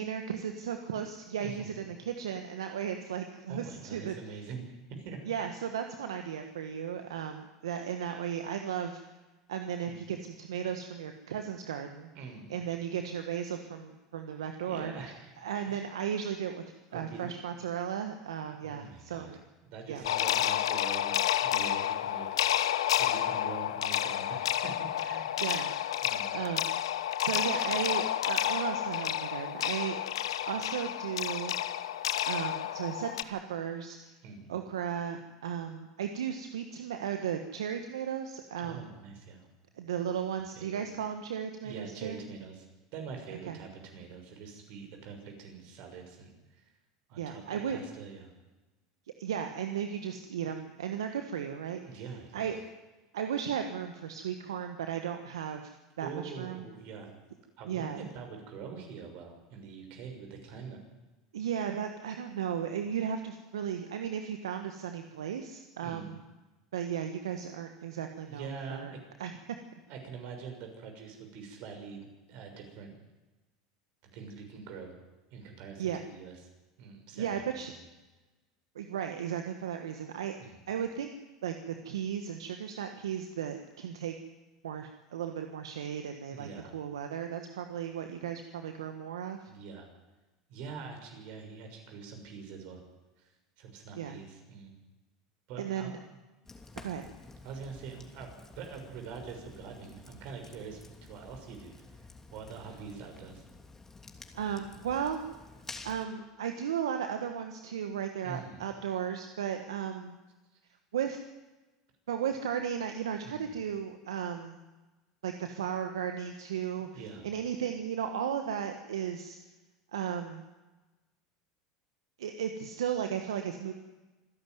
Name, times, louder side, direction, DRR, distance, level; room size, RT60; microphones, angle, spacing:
voice 1, 0.0-4.4 5.3-9.0 9.5-12.1 12.5-15.1 15.4-16.6 16.9-19.4 19.9-20.0 25.4-25.7 26.3-26.7 27.2-30.0 30.5-31.5 32.2-34.1 34.5-38.9 39.8-42.2 43.5-43.6 47.2-47.8 49.2-52.0 52.3-52.6 53.1-55.7 56.0-56.7 57.7-58.0 61.3-66.2 66.7-68.9 69.2-69.3 75.8-76.0 77.1-77.7 78.7-80.4 80.7-81.1 81.4-84.1 84.6-89.5 93.9-94.2 95.6-96.0 96.8-97.0 104.3-105.2 105.8-110.2 110.9-111.2 112.1-114.6 115.2-119.4 119.9-120.4 122.2-123.7, right 8 dB, 85° right, 6 dB, 1.5 m, -35 dB
voice 2, 1.4-1.8 3.5-5.3 9.8-10.0 12.1-12.5 14.7-15.3 15.7-15.8 16.9-17.3 18.6-19.3 19.6-22.7 23.0-25.4 26.0-26.4 34.2-34.5 38.6-39.5 40.5-40.8 41.6-42.7 42.9-46.7 47.1-48.3 51.8-52.5 56.0-57.1 57.6-60.8 65.8-66.2 68.2-69.0 69.9-72.0 72.3-72.9 74.1-75.0 75.3-76.4 76.8-77.6 80.4-80.6 86.3-86.8 89.5-89.9 90.5-92.8 93.2-94.7 95.5-95.9 97.4-101.7 102.3-103.4 108.2-108.7 113.2-113.6 116.9-117.3, right 5 dB, 60° right, 4 dB, 6.5 m, -44 dB
sound 1, 20.0-33.2, left 11 dB, 85° left, 0.9 m, -30 dB
Fire, 96.5-106.1, left 3 dB, 15° left, 3.1 m, -51 dB
26.0 x 11.0 x 9.5 m, 1.1 s
hypercardioid pair, 90°, 3 cm